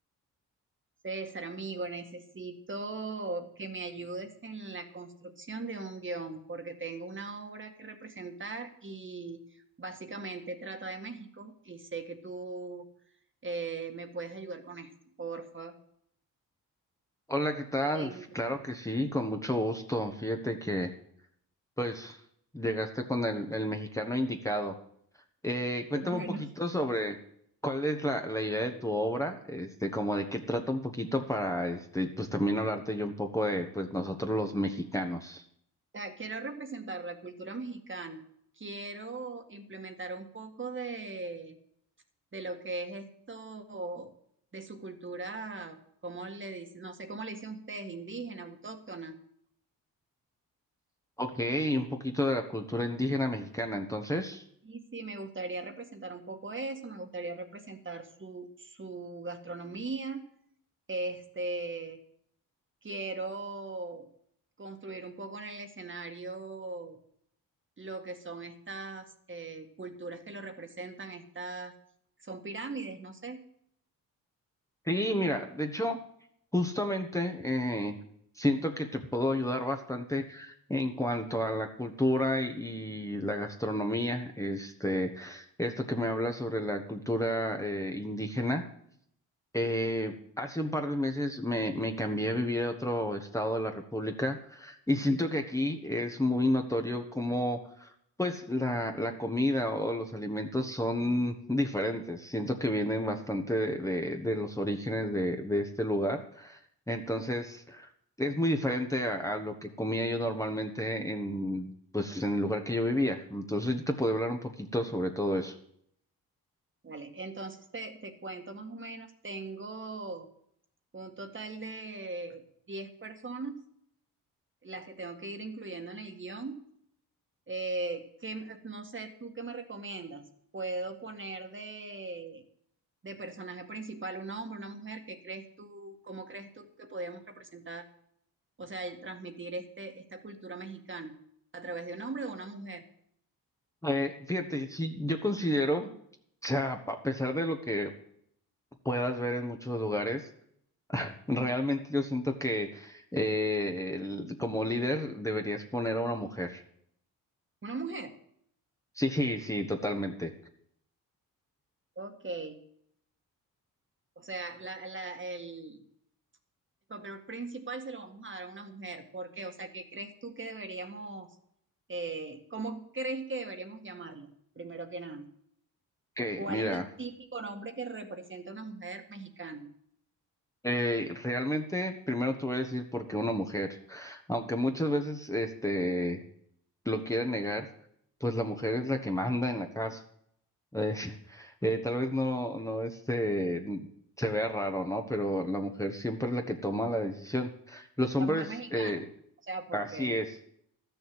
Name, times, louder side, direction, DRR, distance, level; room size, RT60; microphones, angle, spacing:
voice 1, 1.0-12.8 13.4-14.9 15.2-15.8 17.9-18.3 26.0-26.4 35.9-38.2 38.6-41.6 42.3-44.1 44.5-49.2 54.7-60.3 60.9-62.0 62.8-64.1 64.6-67.0 67.8-71.7 72.2-73.4 116.8-120.3 120.9-123.7 124.6-126.6 127.5-130.3 130.5-132.4 133.0-137.9 138.6-141.2 141.5-142.9 157.6-158.2 162.0-162.6 164.2-165.9 166.9-171.3 171.9-175.3 176.4-179.7 198.2-199.1 199.4-200.2, right 3 dB, 30° right, 6 dB, 1.8 m, -39 dB
voice 2, 17.3-20.9 21.8-22.2 22.5-24.7 25.4-27.2 27.6-35.4 51.2-54.4 74.8-76.0 76.5-78.0 78.4-88.7 89.5-97.9 98.2-106.6 106.9-107.9 108.2-115.5 143.8-145.9 146.4-147.9 148.8-150.3 150.9-156.6 158.9-160.3 176.2-176.8 180.6-186.2 186.8-187.7 188.2-190.0 190.7-193.9 194.2-199.0 199.7-200.3, left 1 dB, 10° left, 4 dB, 1.3 m, -31 dB
12.5 x 6.9 x 7.9 m, 0.69 s
supercardioid pair, 65°, 38 cm